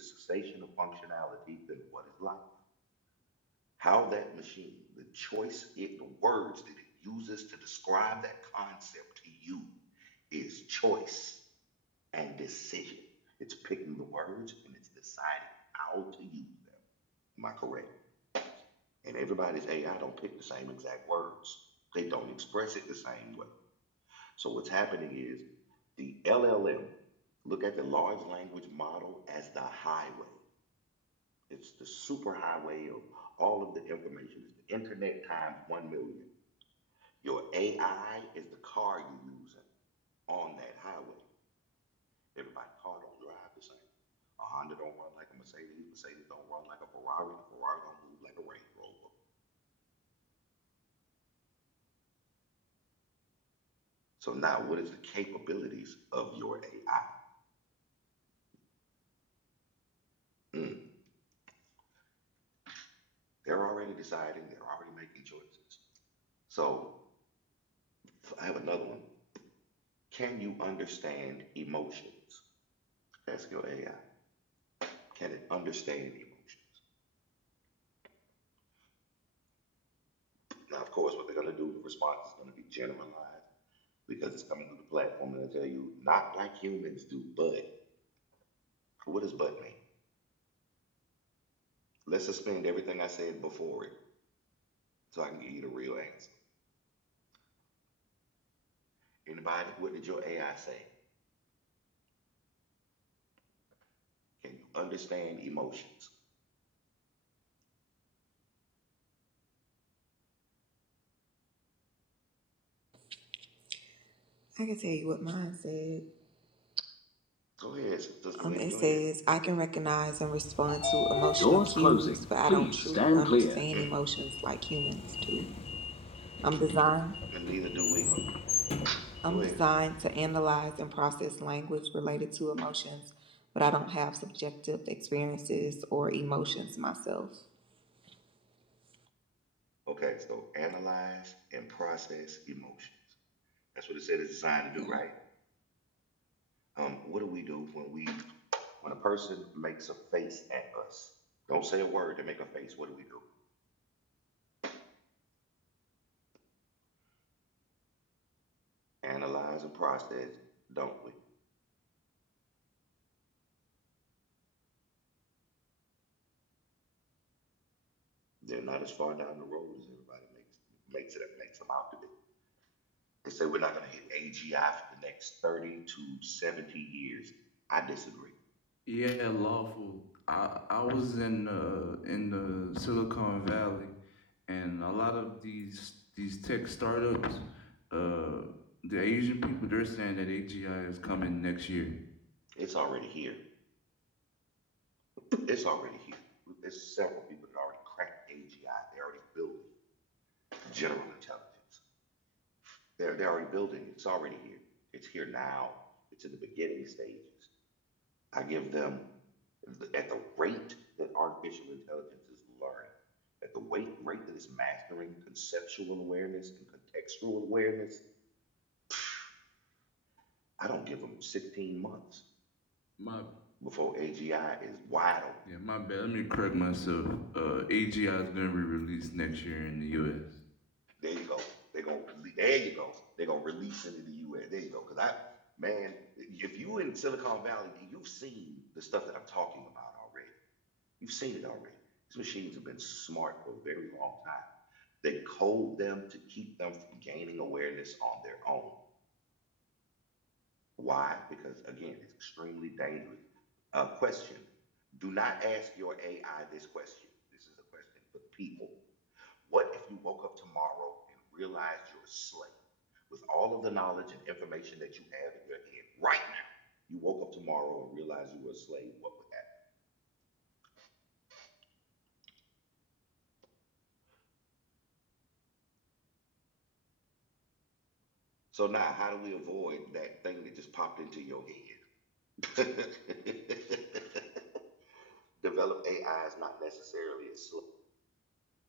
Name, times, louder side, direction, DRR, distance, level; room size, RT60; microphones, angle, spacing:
voice 1, 0.0-2.4 3.8-6.8 7.0-9.6 10.3-11.4 12.1-13.0 13.6-14.8 15.0-15.5 15.7-16.5 17.4-17.9 18.3-18.5 19.0-21.6 21.9-23.5 24.1-25.4 26.0-26.9 27.4-30.4 31.5-36.2 37.2-39.4 40.3-41.1 42.4-43.8 44.4-48.9 54.2-57.1 60.5-60.8 62.7-62.9 63.4-65.4 66.5-66.9 68.2-69.0 70.1-72.4 73.3-74.0 74.8-76.1 80.7-83.4 84.1-87.6 89.1-89.7 92.1-93.9 95.1-96.1 99.3-100.8 104.4-105.9 117.6-119.0 123.7-123.9 127.3-128.1 128.8-129.6 139.9-142.9 143.8-145.1 146.8-148.2 148.5-151.1 151.5-153.2 154.6-154.8 159.0-160.3 160.7-161.1 168.4-170.4 170.9-172.1 173.2-177.2 177.7-178.3 192.6-193.4 195.3-196.2 196.5-199.5 200.5-201.4 202.7-204.6 205.0-205.7 206.2-207.2 208.3-209.0 209.7-210.6 211.0-212.2 212.5-212.8 213.5-216.6 216.9-217.9 218.9-219.3 220.6-222.2 223.6-225.3 231.0-235.2 235.6-240.3 241.0-241.7 242.1-244.4 245.0-248.7 250.8-253.2 253.7-254.4 255.0-257.0 257.7-257.8 258.4-258.7 259.2-260.9 261.3-262.5 263.1-266.5 266.9-269.4 270.8-270.9 271.3-271.5 278.5-281.8 282.4-284.4 284.9-287.6, right 3 dB, 85° right, 8 dB, 1.8 m, -37 dB
voice 2, 114.6-116.0 118.4-125.0 125.3-125.4 126.4-127.2 129.2-133.0 133.5-137.4, right 3 dB, 30° right, 11 dB, 0.9 m, -32 dB
Sliding door, 120.2-130.4, left 3 dB, 30° left, 0.5 m, -31 dB
voice 3, 178.9-180.0 180.3-183.9 184.5-185.9 186.2-188.5 188.8-192.0 223.0-223.3 225.5-230.3, left 1 dB, 85° left, 5 dB, 2.0 m, -34 dB
17.5 x 7.9 x 9.9 m, 0.70 s
head